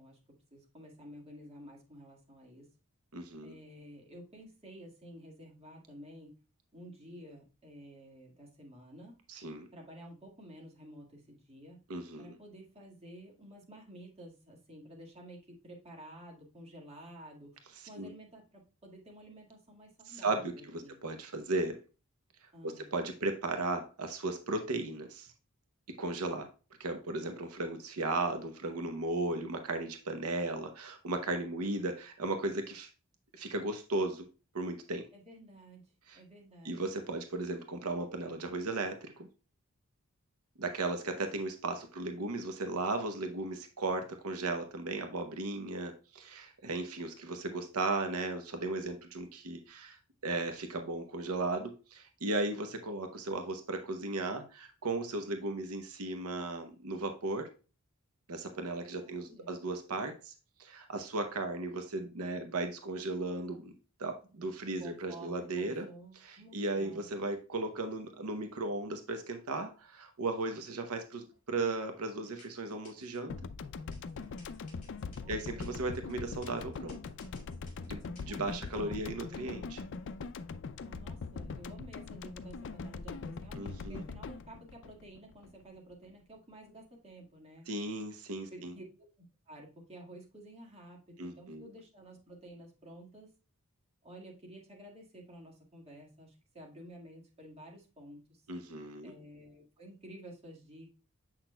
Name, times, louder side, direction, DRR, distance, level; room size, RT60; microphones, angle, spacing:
voice 1, 0.0-2.7 3.4-6.3 6.7-9.2 9.7-11.9 12.2-17.6 17.9-21.0 22.5-22.9 35.1-36.8 59.0-59.7 64.8-67.2 75.2-75.7 78.2-79.5 80.7-87.7 88.5-93.3 94.0-98.4 99.0-100.9, right 1 dB, 30° right, -1 dB, 1.8 m, -52 dB
voice 2, 3.1-3.5 9.3-9.7 11.9-12.4 18.0-18.1 20.1-21.8 22.6-25.3 26.0-26.5 26.8-32.9 33.3-34.3 34.5-35.0 36.6-39.3 40.6-50.0 50.2-57.5 58.3-60.3 60.6-63.7 64.0-65.9 66.2-73.3 75.3-77.0 77.9-79.8 83.5-84.0 87.7-88.7 91.2-91.6 98.5-99.1, right 2 dB, 80° right, 6 dB, 0.8 m, -36 dB
sound 1, 71.3-71.8 72.2-73.3 73.8-78.8, left 3 dB, 35° left, 2.2 m, -58 dB
sound 2, 73.3-85.8, left 4 dB, 55° left, 0.4 m, -42 dB
7.3 x 6.0 x 2.2 m, 0.33 s
head